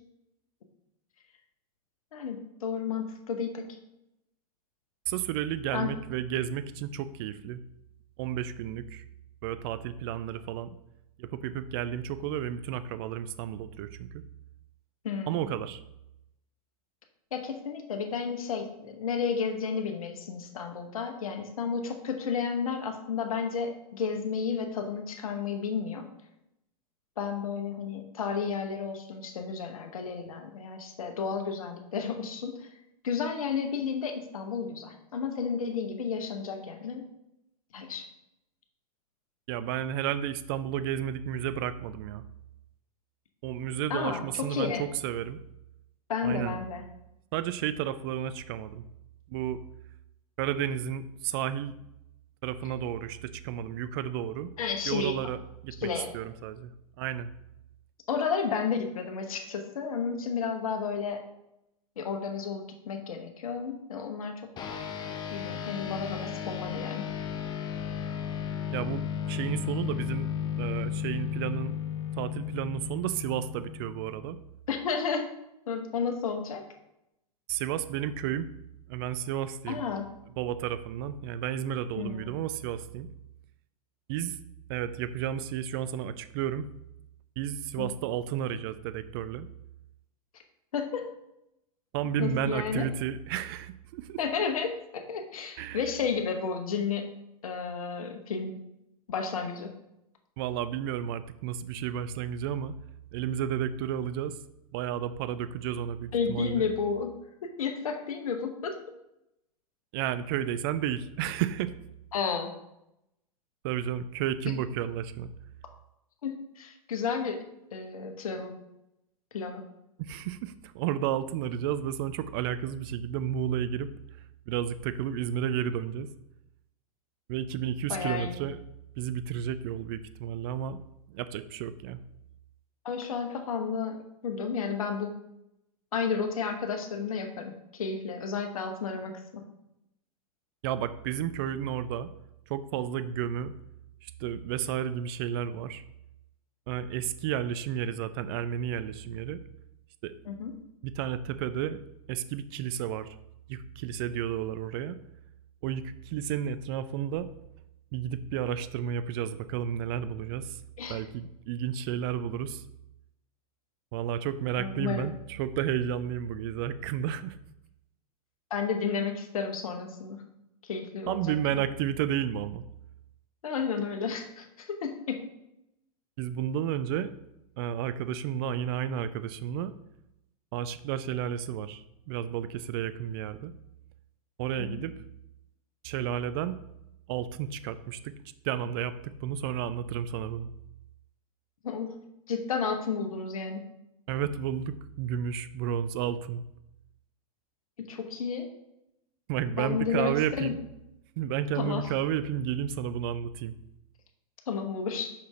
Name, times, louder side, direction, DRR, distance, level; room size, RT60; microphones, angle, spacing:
voice 1, 2.1-3.7 5.7-5.9 15.0-15.5 17.3-26.1 27.2-32.7 33.0-37.1 37.7-38.1 43.9-44.8 46.1-46.8 54.6-55.2 55.8-56.1 58.1-61.2 62.0-64.7 65.3-67.0 74.7-75.3 75.7-76.6 79.7-80.1 81.9-82.3 87.8-87.9 90.7-91.1 92.2-92.9 94.2-94.7 95.1-97.0 97.4-98.5 99.1-99.7 106.1-107.1 107.4-108.7 112.1-112.5 116.2-117.4 117.7-118.5 119.3-119.6 127.9-128.4 132.8-135.1 135.9-139.4 150.3-150.5 160.8-161.0 164.6-165.1 168.5-170.2 170.6-171.6 173.4-175.2 184.6-184.8 191.6-191.9 192.3-193.6 197.8-198.5 199.6-200.5 201.6-201.9 204.5-205.1, left 6 dB, 65° left, 5 dB, 0.9 m, -32 dB
voice 2, 5.1-7.6 8.2-9.0 9.4-10.8 11.2-14.2 15.3-15.8 39.5-42.2 43.4-45.4 46.2-46.6 47.3-48.8 49.3-49.6 50.4-51.8 52.4-54.5 54.9-55.4 55.6-56.7 57.0-57.3 68.7-70.3 70.6-71.7 72.2-74.4 77.5-78.5 78.9-79.8 80.4-83.1 84.1-84.4 84.7-86.7 87.4-89.5 91.9-94.2 95.6-95.8 100.4-102.7 103.1-104.4 104.7-106.7 109.9-111.7 113.6-115.3 120.0-123.9 124.5-126.1 127.3-128.6 129.0-130.8 131.1-132.0 140.6-142.1 142.5-143.5 144.0-145.8 146.7-149.4 150.0-150.1 150.8-151.8 152.1-153.2 153.5-155.0 155.6-157.3 157.9-160.6 160.9-162.6 163.9-167.4 171.1-172.6 176.2-177.1 177.6-179.7 180.5-183.5 184.4-184.9 185.8-186.6 187.1-188.1 188.4-190.5 194.1-196.4 199.3-200.6 201.2-203.5, right 10 dB, 40° right, 13 dB, 0.4 m, -32 dB
sound 1, 64.6-74.3, left 8 dB, 20° left, 0.6 m, -34 dB
5.6 x 5.6 x 3.2 m, 0.85 s
figure-of-eight pair, 100°, 20 cm